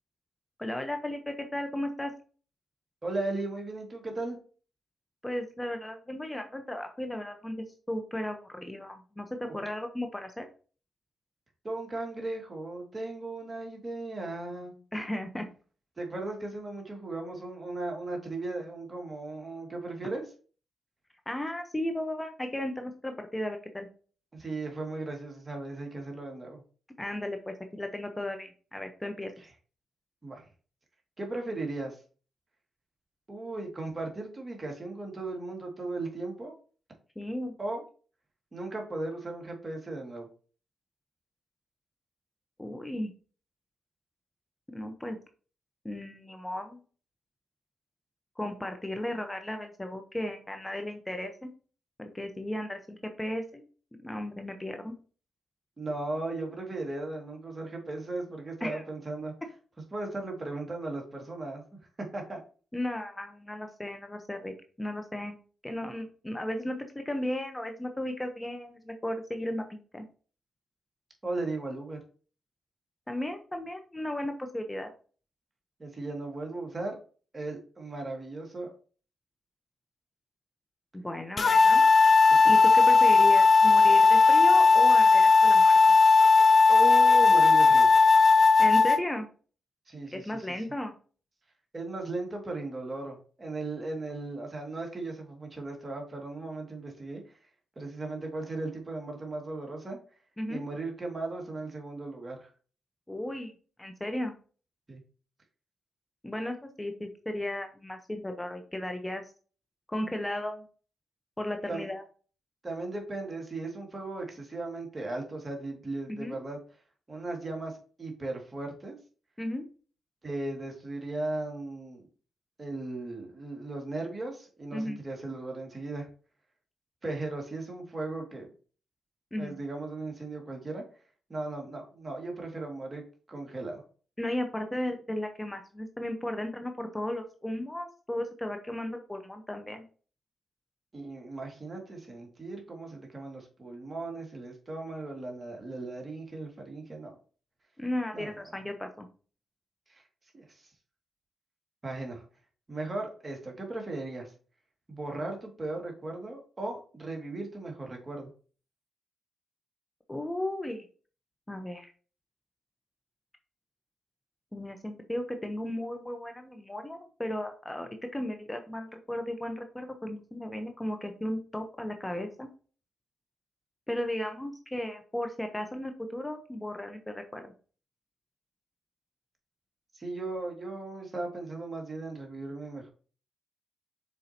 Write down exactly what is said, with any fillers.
Hola, hola Felipe, ¿qué tal? ¿Cómo estás? Hola Eli, muy bien, ¿y tú qué tal? Pues la verdad, vengo llegando al trabajo y la verdad fue un día súper aburrido. ¿No se te ocurre algo como para hacer? Don Cangrejo, tengo una idea. ¿Te acuerdas que hace no mucho jugamos un- una, una trivia, de un como, un ¿qué prefieres? Ah, sí, va, va, va. Hay que aventarnos otra partida a ver qué tal. Sí, fue muy gracioso esa vez, hay que hacerlo de nuevo. Ándale, pues aquí la tengo todavía. A ver, tú empiezas. Va. ¿Qué preferirías? Uy, ¿compartir tu ubicación con todo el mundo todo el tiempo Sí. o nunca poder usar un G P S de nuevo? Uy, no, pues mm, ni modo. Compartirle y rogarle a Belcebú que a nadie le interese. Porque sí, andar sin G P S, no, hombre, me pierdo. No, yo preferiría de nunca usar G P S, ¿sabes por qué estaba pensando? Pues puedo estarle preguntando a las personas. No, no lo sé, no lo sé, Rick, no lo sé. Que no, n- a veces no te explican bien, o a veces no te ubicas bien, es mejor seguir el mapita. O le digo al Uber. También, también, una buena posibilidad. Y así ya no vuelvo a usar el maravilloso. Bueno, bueno. ¿Y tú qué preferirías? ¿Morir de frío o arder hasta la muerte? Uy, morir de frío. ¿En serio? Sí, sí, Es sí, más sí, sí. lento. Es más lento pero indoloro. En el, en el, o sea, no es que yo sepa mucho de esto, ¿verdad? Pero en un momento investigué precisamente cuál sería el tipo de muerte más dolorosa y Ujú. morir quemado está en el segundo lugar. Uy, ¿en serio? Sí. Bueno, eso sí, sí sería más sin dolor y quedarías congelado por la Tam- eternidad. También depende si es un fuego excesivamente alto, o sea, de, de- de Ujú, verdad, unas llamas hiper fuertes. ujú. Te destruirían el- los nervios y no Ujú, sentirías el dolor enseguida. Pero si es un fuego que es, ujú. digamos, un incendio cualquiera, no, no, no, no, yo prefiero morir congelado. No, y aparte de, de la quemación es también por dentro, ¿no? Por todos los humos, todo eso te va quemando el pulmón también. Imagínate sentir cómo se te queman los pulmones, el estómago, la, na- la laringe, el faringe, no, No, no, tienes razón, no, yo paso. así es. Bueno, mejor esto, ¿qué preferirías? ¿Borrar tu peor recuerdo o revivir tu mejor recuerdo? Uy, a ver, pues mira, siempre te digo que tengo muy, muy buena memoria, pero a- ahorita que me digas mal recuerdo y buen recuerdo, pues no se me viene como que así un top a la cabeza. Pero digamos que por si acaso en el futuro, borrar mi peor recuerdo. Sí, yo, yo estaba pensando más bien en revivir mi mejor.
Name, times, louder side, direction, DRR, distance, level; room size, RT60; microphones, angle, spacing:
voice 1, 0.6-2.1 5.2-10.5 14.9-15.5 21.3-23.9 27.0-29.3 37.2-37.5 42.6-43.1 44.7-45.2 45.8-46.8 48.4-51.5 52.0-52.8 53.2-53.6 54.0-54.9 58.6-58.8 62.7-65.4 65.6-70.1 73.1-74.9 80.9-81.8 82.4-85.8 88.6-89.3 90.1-90.9 100.4-100.6 103.1-103.5 103.8-104.3 106.2-109.2 109.9-110.6 111.4-112.0 116.1-116.3 119.4-119.6 124.7-125.0 129.3-129.5 134.2-139.8 147.8-149.1 160.1-160.8 161.5-161.9 164.5-172.5 173.9-177.5, left 1 dB, 15° left, 6 dB, 1.0 m, -35 dB
voice 2, 3.0-4.4 11.6-14.8 16.0-20.2 24.3-26.6 29.4-29.5 30.2-30.4 31.2-32.0 33.3-36.5 37.6-37.8 38.5-40.3 55.8-59.3 59.9-61.6 62.0-62.4 71.2-72.0 75.8-77.0 77.3-78.7 82.3-82.6 86.7-87.9 89.9-90.6 91.7-97.2 97.8-100.0 100.5-102.5 104.9-105.0 111.7-111.9 112.6-116.6 117.1-117.7 118.0-119.0 120.2-122.1 122.6-126.1 127.0-128.5 129.4-130.8 131.3-133.0 133.3-133.8 140.9-147.2 148.1-148.6 149.9-150.0 150.3-150.5 151.8-152.2 152.7-154.3 154.9-158.3 179.9-182.9, right 2 dB, 35° right, 1 dB, 2.4 m, -37 dB
sound 1, 81.4-89.0, left 4 dB, 50° left, 0.7 m, -18 dB
6.8 x 4.7 x 2.9 m, 0.39 s
supercardioid pair, 55°, 0 cm